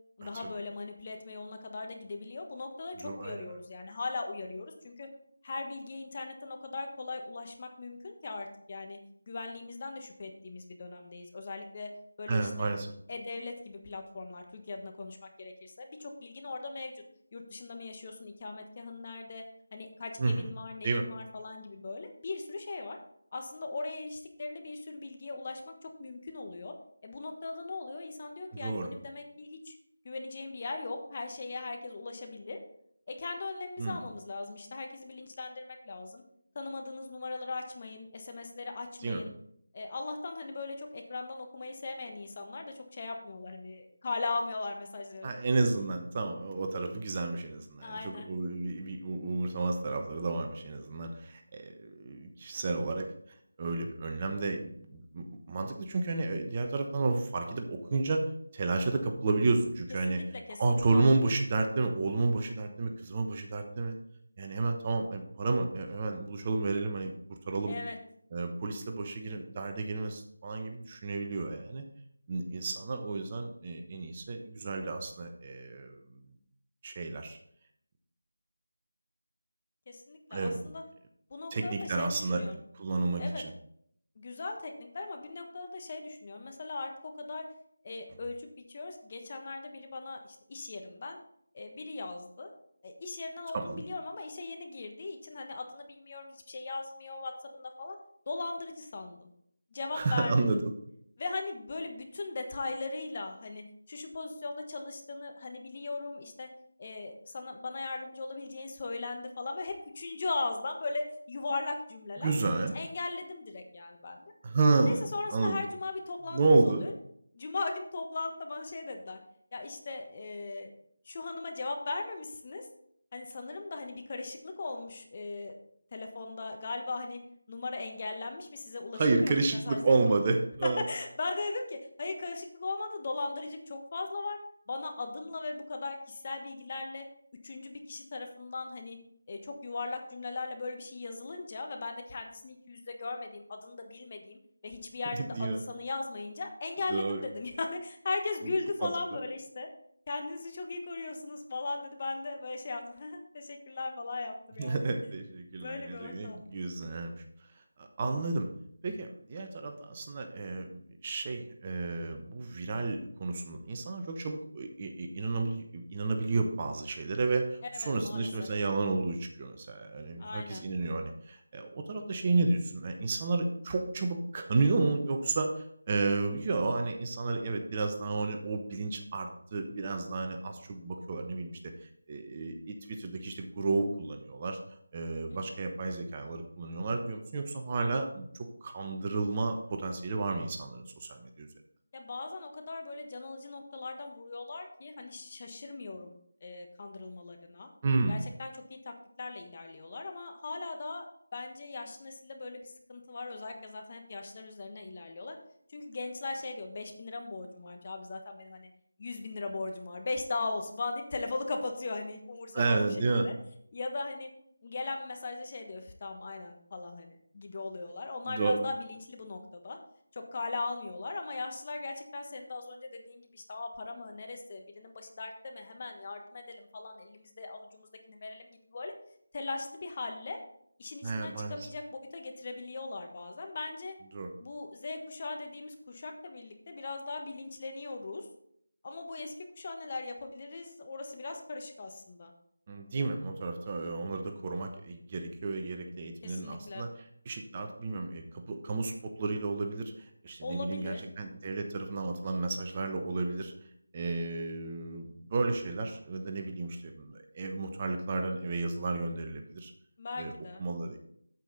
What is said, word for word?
E, Daha tabii. böyle manipüle etme yoluna kadar da gidebiliyor. Bu noktada çok Aynen öyle. uyarıyoruz, yani hâlâ uyarıyoruz. Çünkü her bilgiye internetten o kadar kolay ulaşmak mümkün ki artık, yani güvenliğimizden de şüphe ettiğimiz bir dönemdeyiz. Özellikle böyle, Evet, işte, maalesef. e-Devlet gibi platformlar, Türkiye adına konuşmak gerekirse birçok bilgin orada mevcut. Yurt dışında mı yaşıyorsun, ikametgâhın nerede, hani, kaç Hı hı. evin var, Değil neyin mi? var falan gibi böyle bir sürü şey var. Aslında oraya eriştiklerinde bir sürü bilgiye ulaşmak çok mümkün oluyor. E, bu noktada da ne oluyor? İnsan diyor ki, yani, Doğru. benim demek ki hiç güveneceğim bir yer yok. Her şeye herkes ulaşabilir. E, kendi Hı önlemimizi hı. almamız lazım, işte, herkesi bilinçlendirmek lazım. Tanımadığınız numaraları açmayın, SMS'leri Değil açmayın. mi? Eee, Allah'tan, hani, böyle çok ekrandan okumayı sevmeyen insanlar da çok şey yapmıyorlar, hani, kâale almıyorlar Ha, mesajlarımızı. en azından tamam, o o tarafı güzelmiş en azından. Yani çok Aynen. u bir bir u umursamaz tarafları da varmış en azından. Eee, kişisel olarak öyle bir önlem de m mantıklı çünkü, hani, eee, diğer taraftan o fark edip okuyunca telaşa da kapılabiliyorsun. Çünkü, hani, Kesinlikle, a, kesinlikle. torunumun başı dertte mi, oğlumun başı dertte mi, kızımın başı dertte mi? Yani hemen tamam, e, para mı? E, hemen buluşalım, verelim, hani, kurtaralım. Evet. Eee, polisle başı girin derde girmesin falan gibi düşünebiliyor yani, ımm, insanlar. O yüzden, eee, en iyisi güzel de aslında, eee, şeyler. Kesinlikle. Emm, Aslında bu noktada da teknikler şey aslında düşünüyorum. kullanılmak Evet, için. güzel teknikler ama bir noktada da şey düşünüyorum. Mesela artık o kadar, eee, ölçüp biçiyoruz ki geçenlerde biri bana, işte, iş yerinden, eee, biri yazdı. E, iş yerinden olduğunu Tamam. biliyorum ama işe yeni girdiği için, hani, adını bilmiyorum, hiçbir şey yazmıyor WhatsApp'ında falan. Dolandırıcı sandım. Cevap vermedim Anladım. ve, hani, böyle bütün detaylarıyla, hani, şu şu pozisyonda çalıştığını, hani, biliyorum, işte, eee, sana bana yardımcı olabileceğin söylendi falan. Böyle hep üçüncü ağızdan böyle yuvarlak cümleler. Hiç Güzel. engelledim direkt yani ben de. Neyse Hıı, sonrasında her anladım. cuma bir Ne toplantımız oluyor. oldu? Cuma günü toplantıda bana şey dediler, "Ya, işte, eee, şu hanıma cevap vermemişsiniz. Hani, sanırım da, hani, bir karışıklık olmuş, eee, telefonda. Galiba, hani, numara engellenmiş mi, size Hayır, ulaşamıyormuş karışıklık mesajlarınız." olmadı. Ha. Ben de dedim ki, "Hayır, karışıklık olmadı. Dolandırıcılık çok fazla var. Bana adımla ve bu kadar kişisel bilgilerle üçüncü bir kişi tarafından, hani, eee, çok yuvarlak cümlelerle böyle bir şey yazılınca ve ben de kendisini hiç yüz yüze görmediğim, adını da bilmediğim ve hiçbir yerde de Değil adı mi? sanı yazmayınca engelledim." Doğru. dedim. Yani herkes O güldü çok falan mantıklı. böyle, işte. "Kendinizi çok iyi koruyorsunuz." falan dedi. Ben de böyle şey yaptım, "Hı hı, teşekkürler." falan yaptım yani. Teşekkürler, Böyle bir gerçekten ortam. güzelmiş. A anladım. Peki, diğer tarafta aslında, eee, şey, eee, bu viral konusunda insanlar çok çabuk, i i inanabili inanabiliyor bazı şeylere ve Evet, sonrasında, işte, maalesef. mesela yalan olduğu çıkıyor mesela. Hani, herkes Aynen. inanıyor, hani. Eee, o tarafta şeyi ne diyorsun? Eee, insanlar çok çabuk kanıyor mu yoksa, eee, yo, hani, insanlar evet, biraz daha, hani, o bilinç arttı, biraz daha, hani, az çok bakıyorlar. Ne bileyim, işte, eee, Twitter'daki, işte, Grok'u kullanıyorlar, eee, Hı başka hı. yapay zekâları kullanıyorlar diyor musun? Yoksa hâlâ çok kandırılma potansiyeli var mı insanların sosyal medya üzerinde? Ya, bazen o kadar böyle can alıcı noktalardan vuruyorlar ki, hani, şaşırmıyorum, eee, kandırılmalarına. Hımm. Gerçekten çok iyi taktiklerle ilerliyorlar ama hâlâ daha bence yaşlı nesilde böyle bir sıkıntı var. Özellikle zaten hep yaşlılar üzerinden ilerliyorlar. Çünkü gençler şey diyor, beş bin lira mı borcum varmış? Abi zaten benim, hani, yüz bin lira borcum var, beş daha olsun falan deyip telefonu kapatıyor, hani, umursamaz bir Evet, değil mi? şekilde. Ya da, hani, gelen mesajda şey diyor, "Üf, tamam, aynen." falan, hani, gibi oluyorlar. Onlar biraz daha Doğru. bilinçli bu noktada. Çok kâale almıyorlar ama yaşlılar gerçekten senin de az önce dediğin gibi, işte, "A, para mı, neresi, birinin başı dertte mi, hemen yardım edelim." falan, elimizde avucumuzdakini verelim gibi böyle telaşlı bir hâlle işin Evet, içinden maalesef. çıkamayacak boyuta getirebiliyorlar bazen. Bence Doğru. bu Z kuşağı dediğimiz kuşakla birlikte biraz daha bilinçleniyoruz ama bu eski kuşağa neler yapabiliriz, orası biraz karışık aslında. Hımm, değil mi? O tarafta, eee, onları da korumak, eee, gerekiyor ve gerekli eğitimlerin aslında Kesinlikle. bir şekilde artık bilmiyorum, eee, kapu kamu spotlarıyla olabilir, işte, ne bileyim, Olabilir. gerçekten devlet tarafından atılan mesajlarla olabilir. Eee, böyle şeyler ya da ne bileyim, işte, ev muhtarlıklardan eve yazılar gönderilebilir, eee, Belki de. okumaları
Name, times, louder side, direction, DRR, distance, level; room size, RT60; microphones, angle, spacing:
voice 1, 0.2-5.1 5.4-9.0 9.3-11.9 12.2-12.7 13.1-17.0 17.3-19.4 19.7-23.0 23.3-26.7 27.0-29.7 30.0-32.6 33.1-36.2 36.5-39.3 39.7-45.3 47.8-48.3 60.1-61.1 67.7-68.0 79.9-80.8 81.3-82.6 83.2-83.4 84.1-87.4 87.8-90.2 90.5-91.2 91.5-92.5 92.8-98.0 98.3-99.3 99.7-100.4 101.2-106.5 106.8-112.3 112.7-114.3 114.8-116.9 117.3-119.2 119.5-120.7 121.0-122.7 123.1-125.5 125.9-127.2 127.5-130.0 130.6-134.4 134.7-137.1 137.4-139.0 139.3-149.7 150.1-154.8 155.6-156.6 167.7-168.3 170.2-170.6 185.3-185.4 191.9-197.7 198.1-201.1 201.3-205.4 205.7-208.7 209.0-213.3 213.7-214.3 214.6-219.8 220.1-228.9 229.3-230.4 230.8-234.0 234.4-238.3 238.8-242.3 246.2-246.9 250.4-251.0 260.0-260.6, left 3 dB, 35° left, 4 dB, 1.3 m, -38 dB
voice 2, 3.0-3.4 12.3-12.9 20.2-20.5 20.8-21.1 28.5-28.9 33.8-34.0 39.0-39.2 45.2-53.1 53.6-58.2 58.5-60.2 60.6-64.0 64.4-67.8 68.3-71.8 72.3-76.0 76.8-77.4 80.3-80.6 81.5-82.4 82.7-83.2 93.5-93.8 99.9-100.6 112.2-112.7 114.4-115.1 115.3-115.6 116.3-116.9 129.0-130.8 145.2-145.6 146.9-147.2 148.8-148.9 154.6-157.1 157.8-158.5 158.8-167.4 167.9-181.6 182.1-184.6 184.9-188.3 188.6-191.5 197.8-198.2 212.5-213.3 218.3-218.5 231.0-231.6 234.1-234.3 242.7-246.9 247.2-249.9 250.2-253.5 253.9-259.7 260.2-260.3 260.6-261.0, right 3 dB, 30° right, 4 dB, 1.0 m, -31 dB
8.6 x 8.4 x 4.1 m, 0.69 s
figure-of-eight pair, 165°, 0 cm